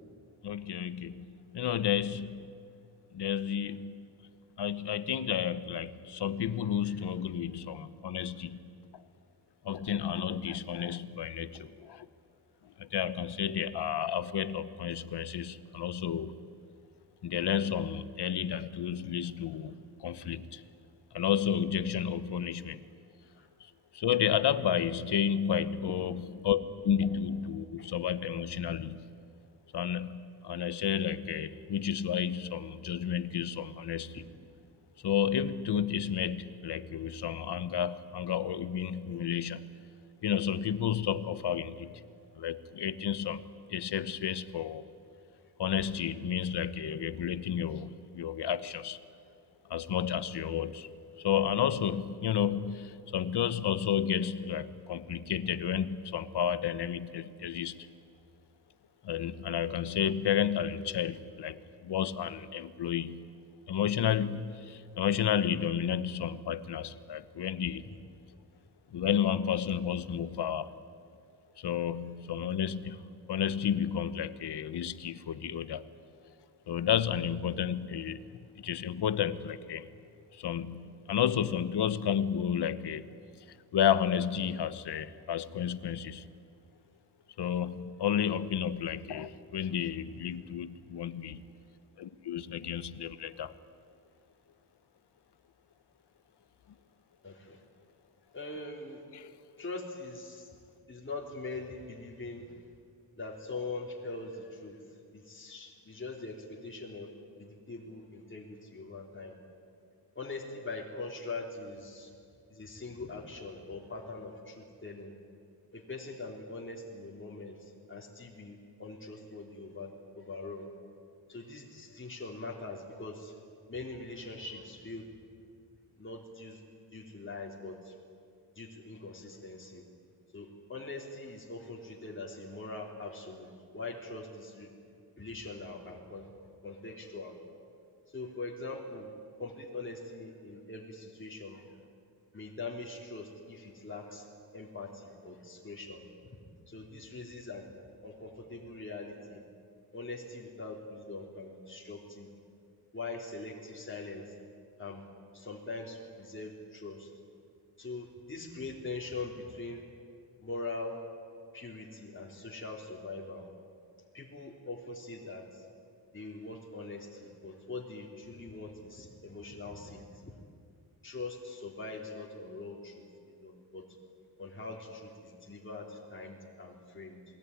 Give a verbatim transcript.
Okay, okay. You know, there's there's the I I think that like some people who struggle with some honesty often are not dishonest by nature. I think I can say they are afraid of consequences and also they learn some early that tools leads to conflict and also rejection or punishment. So they adapt by staying quiet or or in the truth to survive emotionally. So and, and I say like uh, which is why some judgment gives some honesty. So if truth is met like with some anger, anger or even humiliation, you know some people stop offering it, like creating some a safe space for honesty. It means like uh, regulating your your reactions as much as your words. So and also, you know, some truths also gets like complicated when some power dynamic e- exist. And, and I can say parent and child, like boss and employee. Emotionally emotionally dominant some partners, like when the when one person holds more power. So some honesty honesty becomes like a risky for the other. So that's an important. Uh, it is important, like uh, some, and also some trust can go like uh, where honesty has uh, has consequences. So only open up like uh, when they believe truth won't be used against them later. Um, trust is is not merely believing that someone tells the truth. It's it's just the expectation of predictable integrity over time. Honesty by construct is is a single action or pattern of truth telling. A person can be honest in a moment and still be untrustworthy over overall. So this distinction matters because many relationships fail not due due to lies but due to inconsis ten cy. So honesty is of ten treated as a moral absolute while trust is re- relational and con- contextual. So for example, complete honesty in every situation may damage trust if it lacks empathy or discretion. So this raises an uncomfortable reality. Honesty without wisdom can be destructive, while selective silence can sometimes preserve trust. So this create ten sion between moral purity and social survival. People of ten say that they want honesty, but what they truly want is emotional safety. Trust survives not on raw truth alone, but on how the truth is delivered, timed, and framed.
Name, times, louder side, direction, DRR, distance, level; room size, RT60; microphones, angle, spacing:
voice 1, 0.4-1.2 1.5-2.5 3.1-4.1 4.6-8.6 8.9-9.0 9.6-12.1 12.6-16.4 17.2-20.6 21.1-22.8 23.9-29.1 29.7-34.2 35.0-39.7 40.2-42.0 42.4-43.4 43.7-44.9 45.6-49.0 49.7-50.9 51.2-57.9 59.0-63.3 63.7-67.8 68.9-70.7 71.6-73.0 73.3-75.9 76.7-78.2 78.6-79.9 80.3-83.1 83.7-86.3 87.4-91.4 92.0-93.6 99.1-99.3, left 9 dB, 80° left, 14 dB, 1.2 m, -31 dB
voice 2, 97.2-97.6 98.3-99.0 99.6-100.6 100.9-102.5 103.2-107.1 107.4-109.4 110.2-112.1 112.5-115.1 115.7-119.9 120.2-120.7 121.3-123.3 123.7-125.1 126.0-126.6 126.9-128.0 128.6-129.8 130.3-134.7 135.2-136.3 136.6-137.3 138.1-139.1 139.4-141.6 142.3-144.3 144.5-146.0 146.7-147.7 148.0-149.4 149.9-152.3 152.9-154.4 154.8-155.1 155.3-157.1 157.8-159.8 160.4-161.0 161.5-163.5 164.1-165.7 166.1-170.3 171.0-173.9 174.4-177.2, left 3 dB, 30° left, -2 dB, 3.6 m, -42 dB
28.0 x 20.0 x 9.9 m, 2.3 s
cardioid pair, 80°, 40 cm